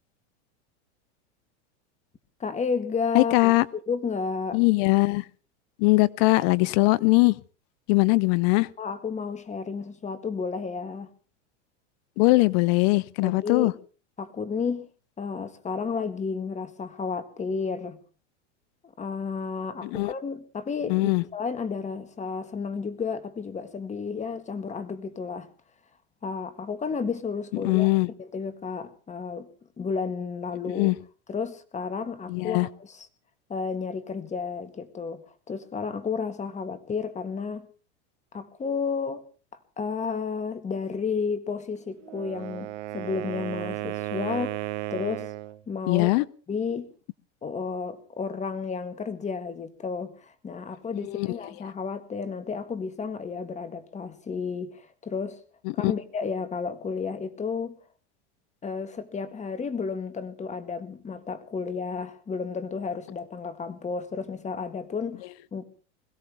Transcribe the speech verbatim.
Kak Ega, Hai lagi Kak, sibuk nggak? iya, enggak Kak, lagi slow nih. Gimana gimana? Kak, aku mau sharing sesuatu boleh ya? Boleh boleh. Kenapa Jadi tuh? aku nih eh, sekarang lagi ngerasa khawatir. Eh, aku Mm-mm, kan, tapi di mm, sisi lain ada rasa senang juga, tapi juga sedih ya, campur aduk gitulah. Eh, aku kan habis lulus kuliah nih, mm-mm, B T W Kak, eh, bulan lalu. mm-mm. Terus sekarang aku Iya, harus eh, nyari kerja gitu. Terus sekarang aku rasa khawatir karena aku eh, dari posisiku yang sebelumnya mahasiswa, terus mau iya, jadi o- orang yang kerja gitu. Nah, aku di mm, sini iya, rasa iya. khawatir nanti aku bisa nggak ya beradaptasi. Terus kan Mm-mm, beda ya kalau kuliah itu eh, setiap hari belum tentu ada mata kuliah, belum tentu harus datang ke kampus. Terus misal ada pun iya,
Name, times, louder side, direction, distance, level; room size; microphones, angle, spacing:
voice 1, 2.4-4.6 8.8-11.1 13.2-13.7 14.2-14.9 15.2-18.0 19.0-25.5 26.2-27.9 28.2-29.5 29.8-30.9 31.3-33.1 33.5-37.7 38.3-39.2 39.8-44.5 44.9-45.3 45.7-46.1 46.5-46.9 47.4-55.4 55.7-57.8 58.6-65.2 65.5-65.6, left 5 dB, 20° left, 1.8 m, -32 dB
voice 2, 3.1-3.7 4.5-5.2 5.8-7.3 7.9-8.7 12.2-13.7 19.9-20.1 20.9-21.2 27.6-28.1 30.7-30.9 32.3-32.7 45.9-46.2 51.0-51.3 55.8-55.9, left 24 dB, 55° left, 0.8 m, -21 dB
Wind instrument woodwind instrument, 42.0-45.6, right 18 dB, 75° right, 0.8 m, -34 dB
21.5 x 16.5 x 3.6 m
supercardioid pair, 115°, 36 cm